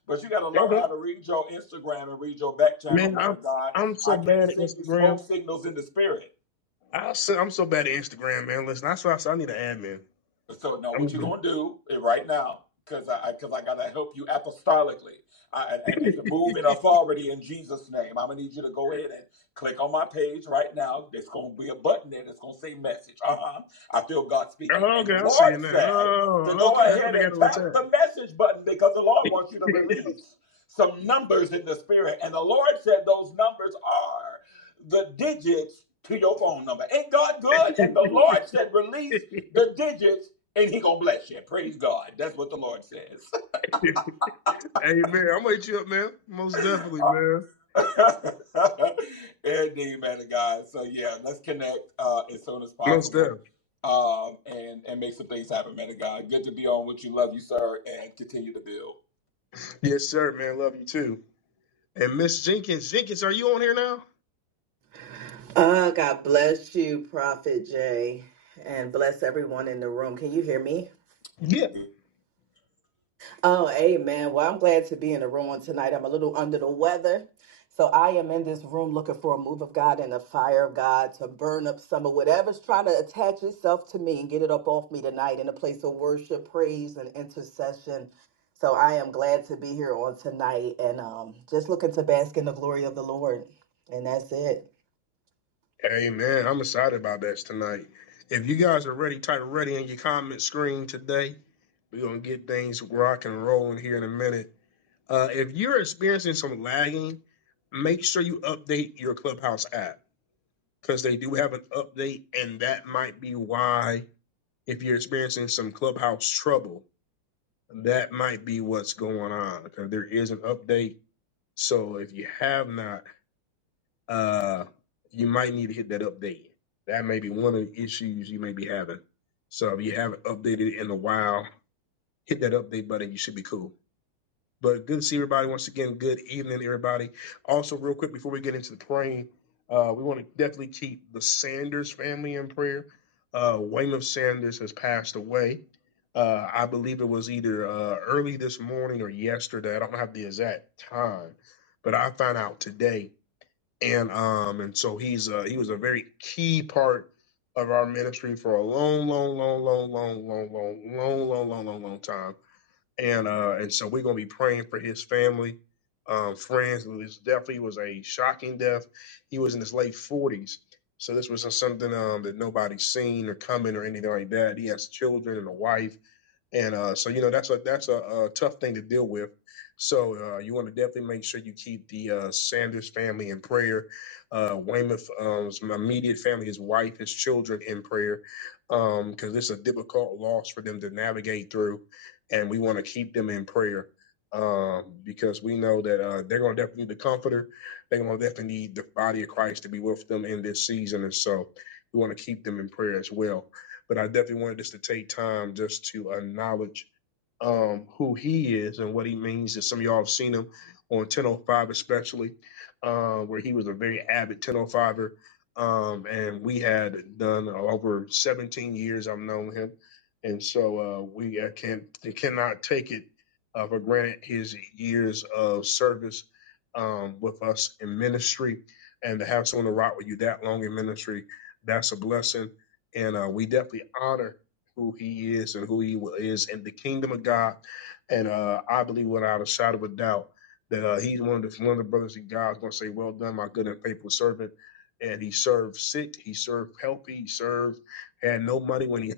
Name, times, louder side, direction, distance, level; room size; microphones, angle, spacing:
voice 1, 0.1-3.7 4.0-4.7 5.0-6.3 10.6-12.6 12.9-15.1 15.5-16.0 16.3-19.2 19.6-23.6 23.9-24.7 24.9-26.1 26.5-30.0 30.7-35.7 36.0-39.1 39.6-40.2 40.6-43.6 44.5-44.8 46.5-47.1 47.7-53.3 53.8-58.9 71.7-71.8, left 4 dB, 55° left, 0.7 m, -25 dB
voice 2, 2.9-3.4 3.7-5.2 6.9-10.0 10.9-11.3 15.9-16.5 24.7-27.7 29.7-30.1 37.5-38.2 39.1-39.4 41.6-41.7 43.8-44.0 44.8-47.4 52.9-53.4 59.5-61.2 62.0-64.0 71.4-71.7 95.8-98.0 98.3-101.4 101.9-104.5 105.1-107.2 107.7-109.9 110.8-114.0 114.7-116.8 117.7-120.9 121.6-123.0 124.1-124.7 125.1-126.4 126.9-129.0 129.5-131.5 132.3-133.7 134.6-139.3 139.7-142.8 143.3-145.6 146.1-151.3 151.8-153.1 153.8-157.0 157.6-162.3 163.0-165.5 166.1-170.6 171.0-175.9 176.5-179.3 179.5-193.8 194.3-206.8 207.4-215.1 215.6-219.7 220.2-223.0 223.5-226.2 226.7-232.5 232.9-234.3 234.8-240.2 240.7-244.7 245.0-249.1, left 8 dB, 80° left, 1.6 m, -27 dB
voice 3, 64.9-70.9 73.2-88.1 88.6-93.4 93.9-94.6, right 11 dB, 65° right, 1.3 m, -25 dB
13.0 x 7.8 x 5.8 m
omnidirectional pair, 2.4 m